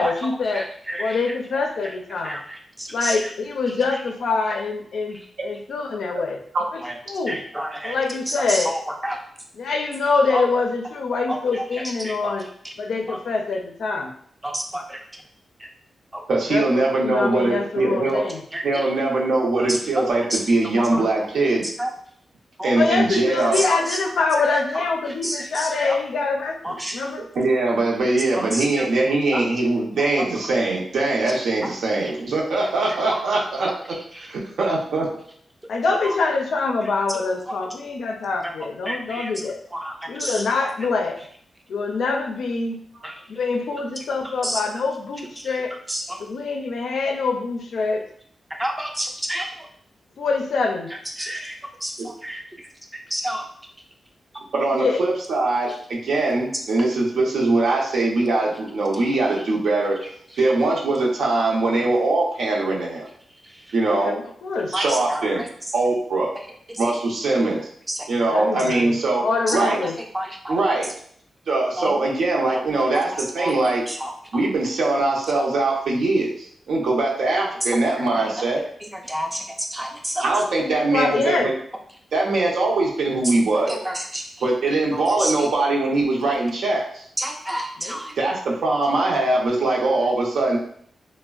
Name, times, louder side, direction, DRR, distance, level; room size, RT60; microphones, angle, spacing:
voice 1, 0.0-0.7 1.0-2.4 2.9-6.4 6.7-6.8 7.1-7.4 7.8-8.7 9.5-12.5 12.8-14.1 16.5-18.4 22.7-27.2 29.4-29.5 35.7-39.6 40.1-41.2 41.7-42.8 43.3-45.7 46.2-48.0 50.2-50.9 54.7-55.0 63.9-64.7 68.3-69.9 71.9-72.2 80.6-81.5 87.8-88.0, left 4 dB, 80° left, 4 dB, 0.4 m, -25 dB
voice 2, 0.5-1.2 2.2-3.3 6.8-7.0 7.3-8.0 8.3-9.2 10.3-10.4 11.3-12.3 12.6-12.7 13.1-13.2 14.4-15.2 16.1-16.2 18.5-18.8 19.5-20.0 20.3-20.4 20.8-21.0 21.8-21.9 22.6-22.7 23.5-24.0 24.7-24.9 25.2-26.0 26.6-27.0 28.4-29.4 33.1-33.2 34.1-34.3 36.0-36.1 37.5-37.6 38.9-39.3 39.7-40.4 43.0-43.1 44.4-44.6 45.9-46.2 48.6-49.5 51.2-52.4 53.1-53.4 64.7-65.5 67.9-68.1 68.3-68.4 69.5-69.7 70.1-70.6 71.8-71.9 72.5-72.6 72.9-73.0 73.4-73.5 73.9-74.4 78.2-78.3 79.1-79.4 79.7-80.2 83.7-84.3 84.9-85.3 87.2-88.1, right 1 dB, 10° right, 2 dB, 0.4 m, -29 dB
voice 3, 16.3-18.2 18.6-21.6 22.6-23.6 27.3-35.1 52.0-52.1 54.5-60.0 60.4-63.0 63.7-64.1 64.7-65.4 65.7-66.3 66.8-67.6 68.1-69.3 69.5-69.8 70.5-70.9 71.5-73.8 74.3-78.6 80.2-81.5 82.1-83.8 84.4-87.0 88.2-90.6, right 2 dB, 80° right, -2 dB, 0.6 m, -22 dB
3.3 x 2.1 x 2.3 m, 0.62 s
wide cardioid pair, 120°, 0 cm